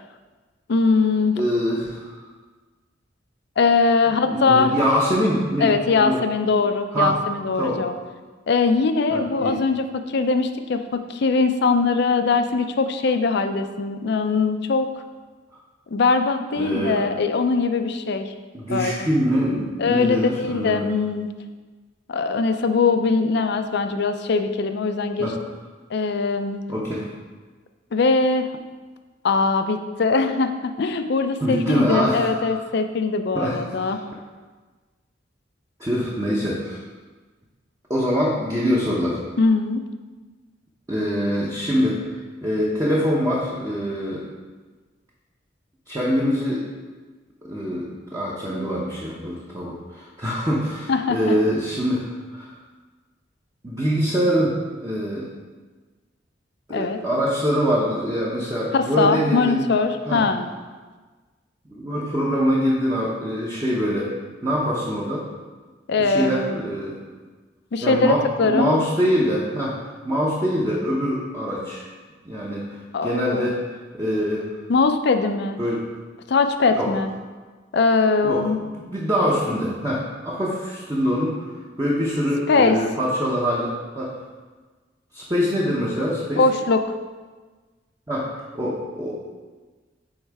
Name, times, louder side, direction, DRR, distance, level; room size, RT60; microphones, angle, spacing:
voice 1, 0.7-1.4 3.6-4.7 5.6-7.9 8.5-14.9 15.9-18.3 18.7-19.1 19.8-21.3 22.1-25.3 25.9-26.6 27.9-28.5 29.2-34.0 39.4-39.8 50.9-51.4 56.7-57.0 58.7-60.5 65.9-66.5 67.7-68.1 68.4-68.8 72.9-73.5 74.7-75.6 76.3-77.1 77.7-78.6 82.5-82.9 86.4-86.8, left 4 dB, 60° left, 8 dB, 0.5 m, -21 dB
voice 2, 1.4-2.2 4.3-5.7 6.0-6.2 6.9-7.2 7.6-7.8 9.1-9.6 16.6-17.0 18.5-20.9 25.2-25.4 26.7-27.1 31.4-32.6 33.4-33.9 35.8-36.8 37.9-39.2 40.9-42.1 42.4-44.3 45.9-46.6 47.4-52.5 53.6-54.5 54.8-55.3 56.7-59.6 60.1-60.3 61.7-64.1 64.4-65.3 66.0-67.0 67.8-69.8 70.0-71.8 72.2-73.6 73.9-74.5 75.6-75.9 76.7-76.9 78.2-78.5 78.8-81.5 81.8-84.2 85.1-86.4 88.1-89.2, equal, 20° right, -5 dB, 0.8 m, -24 dB
8.6 x 3.2 x 4.7 m, 1.3 s
head